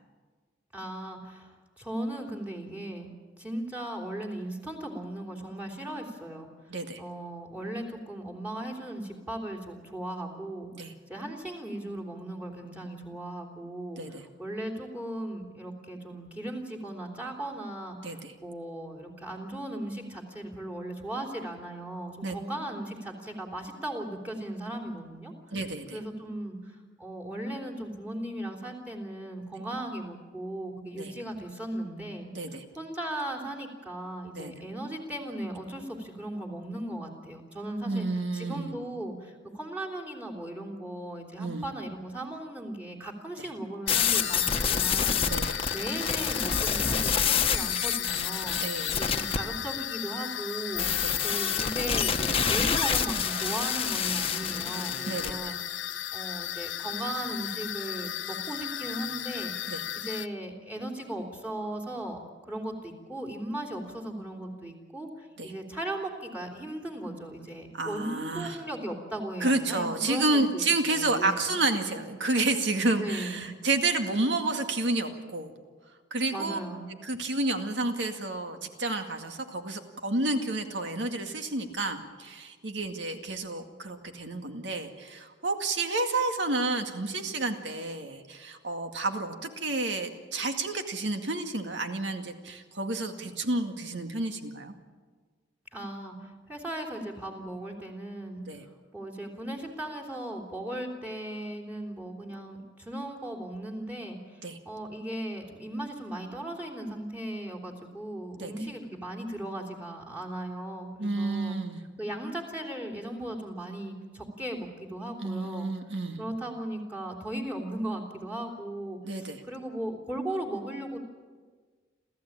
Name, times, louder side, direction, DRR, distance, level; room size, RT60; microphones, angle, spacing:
voice 1, 0.7-3.1 3.4-6.5 7.0-25.3 25.9-32.3 32.7-38.1 38.3-48.6 48.9-55.8 56.1-71.5 72.9-73.5 76.3-76.9 95.7-98.4 98.9-111.6 112.0-115.7 116.2-121.0, right 1 dB, 10° right, 2 dB, 3.3 m, -37 dB
voice 2, 6.7-7.0 10.7-10.9 14.0-14.2 18.0-18.3 22.2-22.3 25.5-26.0 31.0-31.1 32.3-32.6 34.3-34.5 37.8-38.7 41.4-41.7 43.4-43.5 45.3-45.6 48.6-49.1 51.0-51.1 55.1-55.5 59.7-59.8 65.4-65.5 67.7-68.6 69.4-75.5 76.1-76.6 77.0-94.7 98.5-98.6 104.4-104.6 108.4-108.5 111.0-111.8 115.2-116.2 119.0-119.4, right 2 dB, 70° right, 6 dB, 2.1 m, -30 dB
sound 1, 43.9-60.3, left 11 dB, 70° left, 0.7 m, -36 dB
sound 2, 43.9-49.4 50.8-55.3, left 7 dB, 30° left, 1.2 m, -28 dB
27.5 x 15.0 x 8.8 m, 1.5 s
head